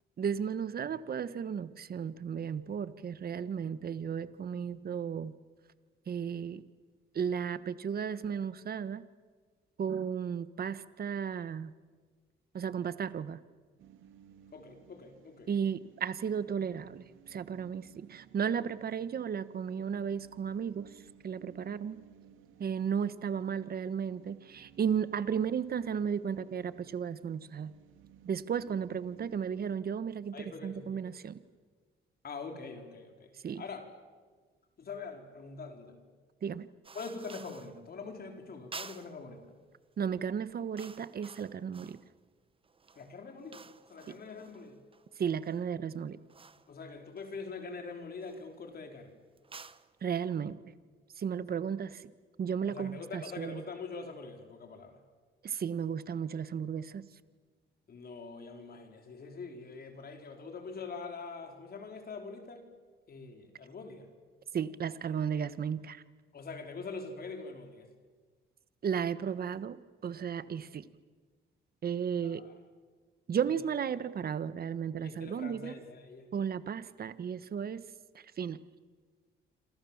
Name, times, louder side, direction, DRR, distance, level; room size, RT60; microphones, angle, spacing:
voice 1, 0.2-5.3 6.1-6.6 7.1-9.0 9.8-11.7 12.5-13.4 15.5-22.0 22.6-27.7 28.2-31.4 33.3-33.6 36.4-36.7 40.0-42.0 44.1-44.2 45.2-46.2 50.0-50.6 51.2-52.1 52.4-53.6 55.4-57.0 64.5-66.0 68.8-70.9 71.8-72.4 73.3-75.8 76.3-77.8 78.1-78.6, right 7 dB, 50° right, 14 dB, 1.3 m, -34 dB
sound 1, 13.8-29.8, right 9 dB, 85° right, 2.3 m, -58 dB
voice 2, 14.5-15.5 30.3-31.3 32.2-33.8 34.8-36.0 36.9-39.5 43.0-44.8 46.7-49.2 52.5-55.0 57.9-62.7 63.1-64.1 66.3-67.9 72.2-72.5 75.0-76.3, left 4 dB, 50° left, 4 dB, 4.5 m, -44 dB
sound 2, 36.8-37.8 38.7-39.3 40.0-40.2 40.5-42.2 42.6-45.6 46.3-46.7 47.2-47.7 48.2-48.5 49.4-49.9, right 4 dB, 25° right, 1.0 m, -51 dB
27.5 x 27.0 x 7.3 m, 1.5 s
cardioid pair, 90°, 20 cm